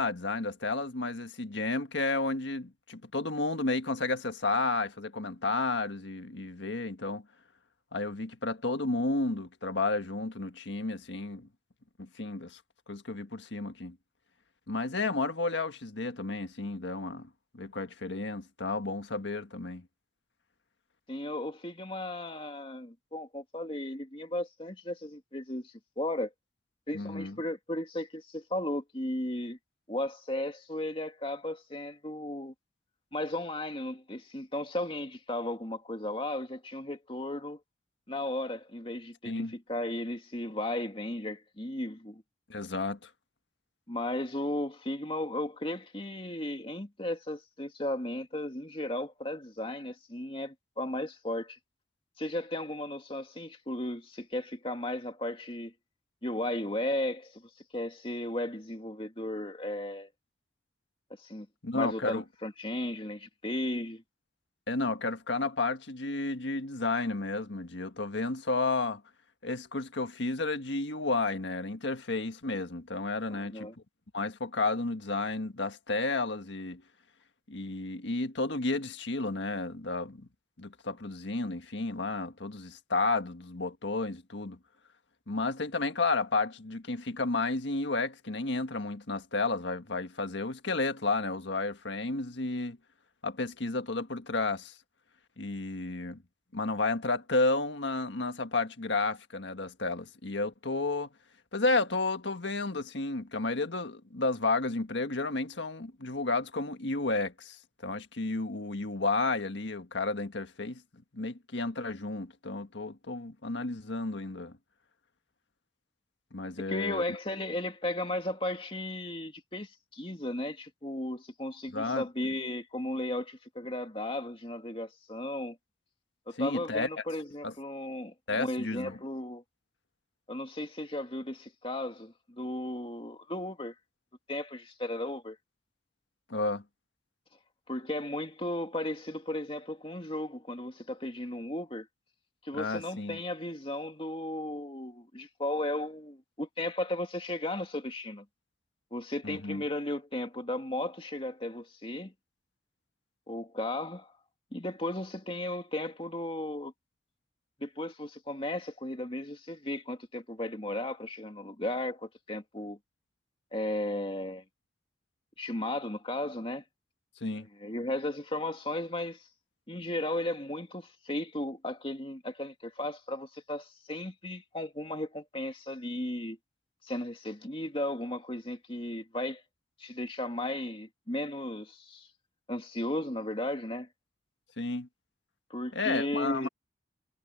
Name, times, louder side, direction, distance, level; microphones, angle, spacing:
voice 1, 0.0-7.2 7.9-11.5 12.0-12.6 12.9-14.0 14.7-19.9 26.9-27.4 39.2-39.6 42.5-43.1 61.6-62.2 64.7-69.0 69.4-73.7 74.1-76.8 77.5-80.3 80.6-84.6 85.3-92.8 93.2-94.8 95.4-96.2 96.5-101.1 101.5-110.8 111.1-114.6 116.3-117.0 121.7-122.0 126.3-127.0 127.4-127.5 128.3-129.0 136.3-136.6 142.5-143.2 149.2-149.6 167.2-167.5 184.6-184.9 185.7-186.5, left 3 dB, 75° left, 1.6 m, -32 dB
voice 2, 21.1-26.3 26.9-29.6 29.9-32.5 33.1-37.6 38.1-39.3 39.7-42.2 43.9-51.6 52.2-55.7 56.2-57.4 57.7-60.1 61.2-61.5 61.7-64.0 73.3-73.7 116.7-125.6 126.3-129.4 130.3-133.7 134.3-135.4 137.7-141.9 142.4-148.3 148.9-152.1 153.3-154.1 154.5-156.7 157.6-162.8 163.5-164.4 165.4-166.6 167.6-169.2 169.7-176.4 176.8-179.4 179.8-182.1 182.5-183.9 185.5-186.5, left 1 dB, 30° left, 2.4 m, -35 dB
head